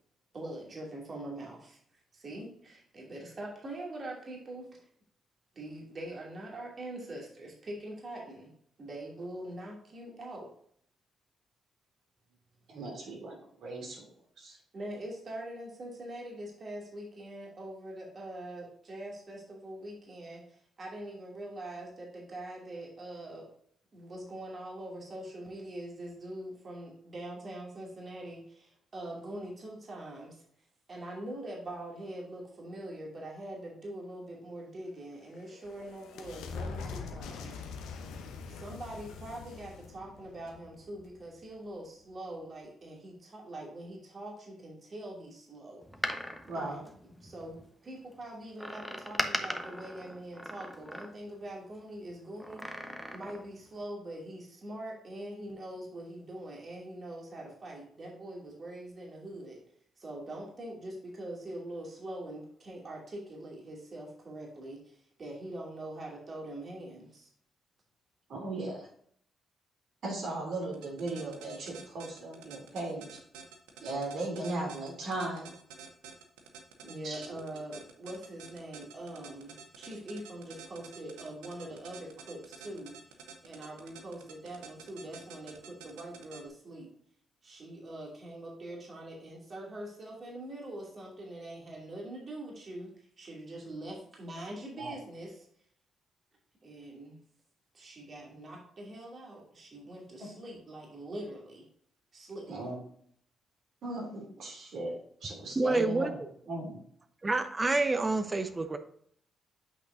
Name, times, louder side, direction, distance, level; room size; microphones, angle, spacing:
voice 1, 0.3-1.8 2.1-4.8 5.5-8.5 8.8-10.5 14.7-23.5 23.9-30.4 30.9-37.6 38.5-45.8 46.1-46.2 46.5-47.6 47.8-52.9 53.1-59.6 60.0-67.3 76.8-82.9 83.4-86.9 87.4-95.5 96.6-97.2 97.7-101.7 102.1-102.7, right 1 dB, 45° right, 2.6 m, -43 dB
voice 2, 12.7-13.3 13.6-14.0 14.4-14.6 46.5-46.8 68.3-68.9 70.0-73.1 73.8-75.5 77.0-77.3 94.8-94.9 100.2-100.3 102.5-102.8 103.8-105.0 105.2-106.2 106.5-106.8, right 2 dB, 60° right, 3.0 m, -37 dB
sound 1, 35.0-41.5, left 5 dB, 70° left, 0.8 m, -44 dB
Door, 45.8-47.6 48.6-51.5 52.4-53.5 53.8-53.9, equal, ahead, 1.1 m, -38 dB
sound 2, 70.7-86.5, right 6 dB, 80° right, 0.9 m, -48 dB
voice 3, 105.5-106.3 107.2-108.8, right 3 dB, 30° right, 0.8 m, -28 dB
8.2 x 6.2 x 2.6 m
hypercardioid pair, 40°, 0 cm